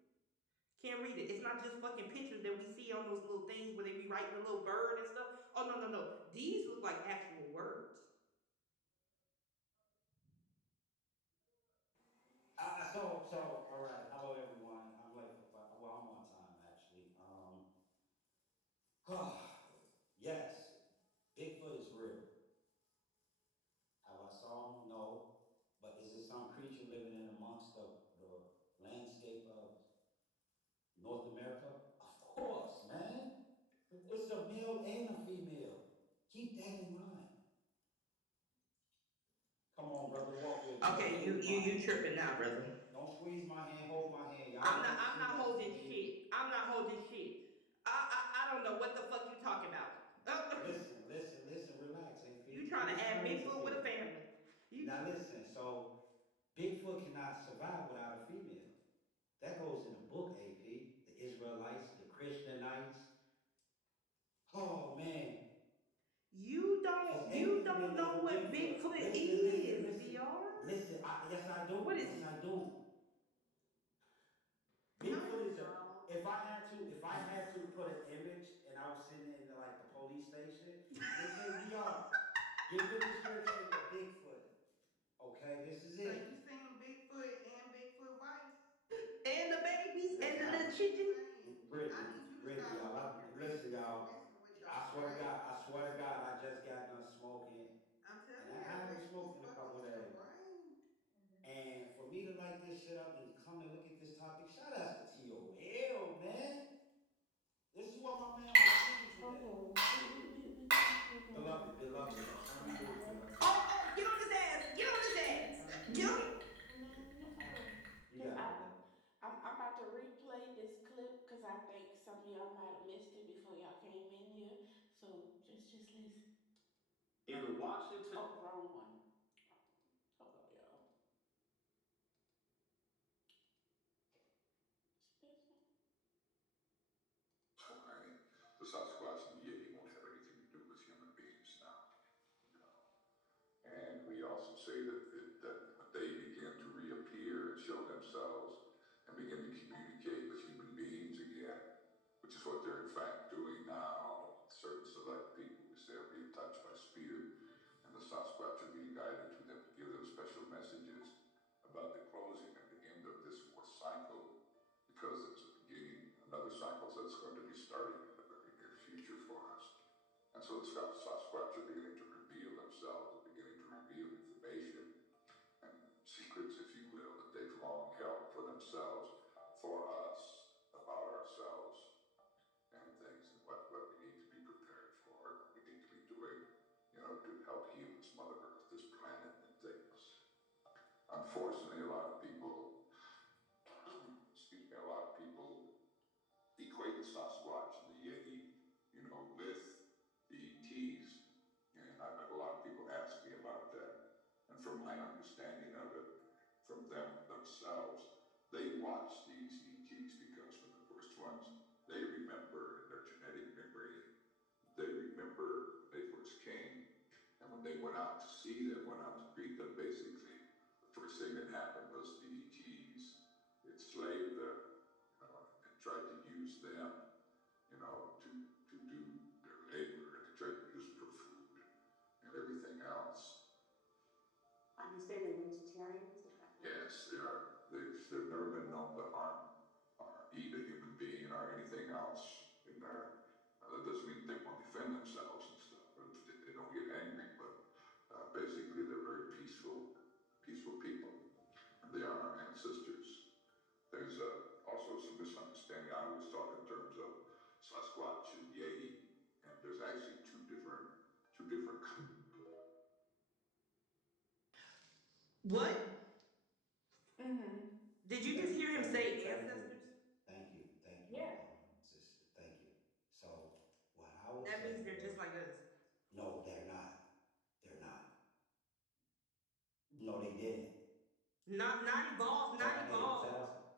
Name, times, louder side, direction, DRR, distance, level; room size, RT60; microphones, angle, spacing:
voice 1, 0.8-5.2 5.5-6.0 6.3-7.8 40.8-42.7 44.6-47.3 47.8-49.9 50.3-50.6 52.5-54.2 54.7-54.9 66.3-70.7 71.8-72.2 80.9-81.6 88.9-91.2 113.4-115.4 115.7-116.3 264.5-264.8 265.4-266.0 268.0-269.8 274.4-275.5 281.5-283.2, right 2 dB, 65° right, 1 dB, 0.5 m, -40 dB
voice 2, 11.9-17.6 19.0-19.8 20.2-20.7 21.4-22.2 24.0-25.2 25.8-27.9 28.1-28.4 28.8-29.7 31.0-33.3 33.9-35.8 36.3-37.3 39.8-41.9 42.9-45.9 50.6-53.8 54.8-55.8 56.5-58.7 59.4-63.1 64.5-65.3 67.1-70.1 70.6-72.7 74.0-74.1 75.0-75.7 76.1-82.0 82.7-84.5 85.2-86.2 90.1-90.7 91.4-92.1 92.4-94.0 94.5-97.7 98.4-100.1 101.2-106.6 107.7-109.5 111.3-113.4 115.6-116.5 116.8-117.3 118.1-118.7 268.3-269.7 270.3-271.0 271.8-272.7 273.1-273.5 273.9-275.2 276.1-276.9 277.6-278.0 279.9-280.7 282.6-283.5, equal, 35° left, -5 dB, 1.0 m, -49 dB
voice 3, 75.0-76.0 77.1-78.0 86.0-88.5 90.2-91.5 91.9-95.3 98.0-100.8, left 2 dB, 70° left, -1 dB, 0.7 m, -54 dB
Water / Liquid, 108.4-109.4 109.8-118.0, right 2 dB, 85° right, 1.0 m, -38 dB
voice 4, 109.2-111.6 111.9-112.2 112.5-113.2 115.3-115.5 116.7-117.8 118.2-118.6 119.0-126.2 127.3-129.0 129.5-129.6 130.2-130.8 135.2-135.3 137.6-142.0 142.5-143.4 143.6-181.9 182.2-182.4 182.7-190.2 190.6-195.7 196.3-198.4 198.9-199.8 200.2-201.3 201.7-204.1 204.5-214.1 214.6-216.8 217.1-227.0 227.4-253.6 253.8-259.1 259.4-260.8 261.2-262.9 267.2-267.7 268.3-268.4 271.1-271.4, left 1 dB, 5° left, -5 dB, 0.5 m, -52 dB
5.1 x 2.4 x 2.3 m, 0.95 s
head